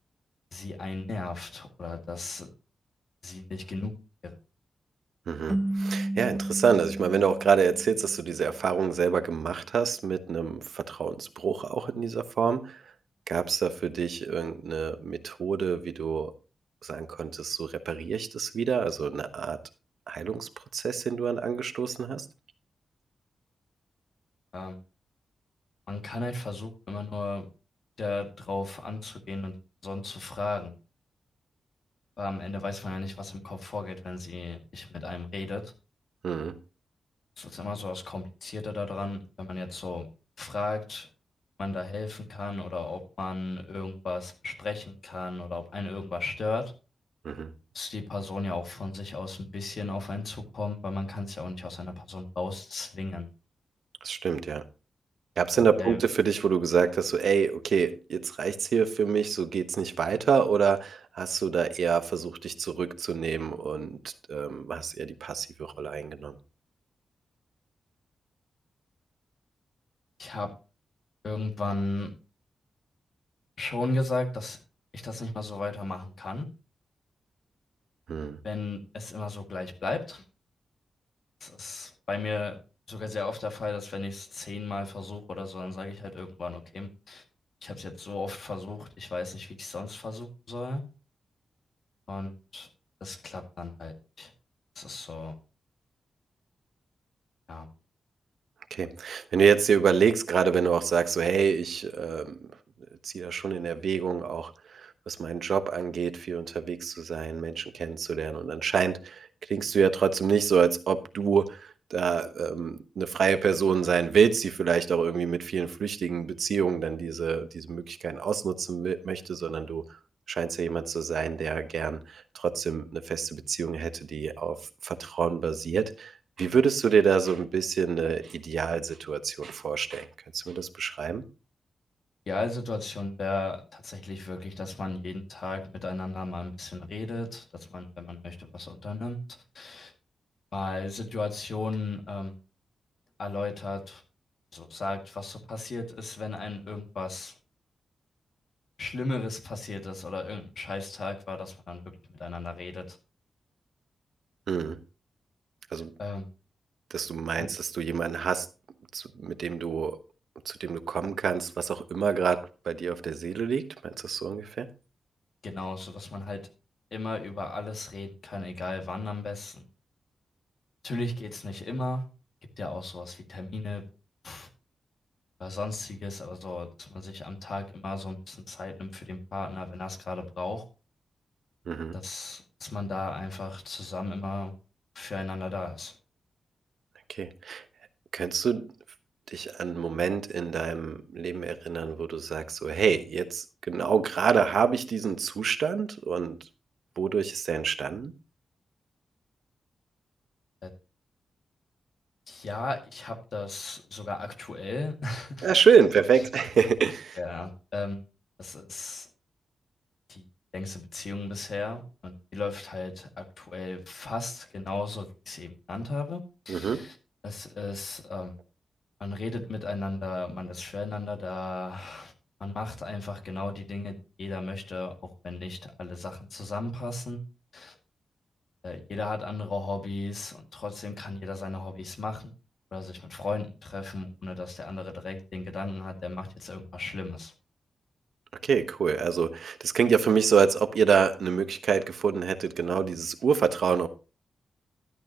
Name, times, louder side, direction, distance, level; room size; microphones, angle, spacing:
voice 1, 0.5-2.5 3.2-3.9 4.2-4.4 24.5-24.8 25.9-27.5 28.0-29.6 29.8-30.7 32.2-35.7 37.4-40.1 40.4-41.1 41.6-46.7 47.7-53.3 55.8-56.0 70.2-70.5 71.2-72.1 73.6-74.6 74.9-76.5 78.4-80.2 81.4-82.6 82.9-87.2 87.6-90.8 92.1-92.7 93.0-94.3 94.8-95.4 97.5-97.7 132.3-139.9 140.5-142.4 143.2-144.0 144.5-147.3 148.8-153.0 156.0-156.3 157.4-157.5 165.4-166.5 166.9-169.7 170.8-172.1 172.6-173.8 174.2-174.5 175.4-180.6 181.9-184.5 185.0-186.0 200.6-200.7 202.3-205.5 207.1-208.0 208.4-209.1 210.1-210.3 210.5-216.9 217.2-218.4 219.0-222.1 222.4-227.2 227.5-227.8 228.6-232.3 232.7-237.3, left 3 dB, 60° left, 2.0 m, -35 dB
voice 2, 5.3-12.8 13.3-16.3 16.8-19.6 20.1-22.2 36.2-36.6 47.2-47.5 54.0-54.6 55.4-66.3 78.1-78.4 98.7-102.5 103.0-120.0 120.3-124.6 124.8-130.1 130.3-131.2 154.5-154.8 155.7-155.9 156.9-158.5 158.9-160.0 160.4-164.7 181.7-181.9 187.1-187.6 188.1-188.7 189.3-196.5 197.0-198.1 205.4-207.2 216.5-216.9 238.4-243.9, right 6 dB, 75° right, 1.0 m, -27 dB
sound 1, 5.5-8.7, right 1 dB, 10° right, 0.6 m, -32 dB
13.0 x 8.9 x 2.9 m
wide cardioid pair, 100°, 0 cm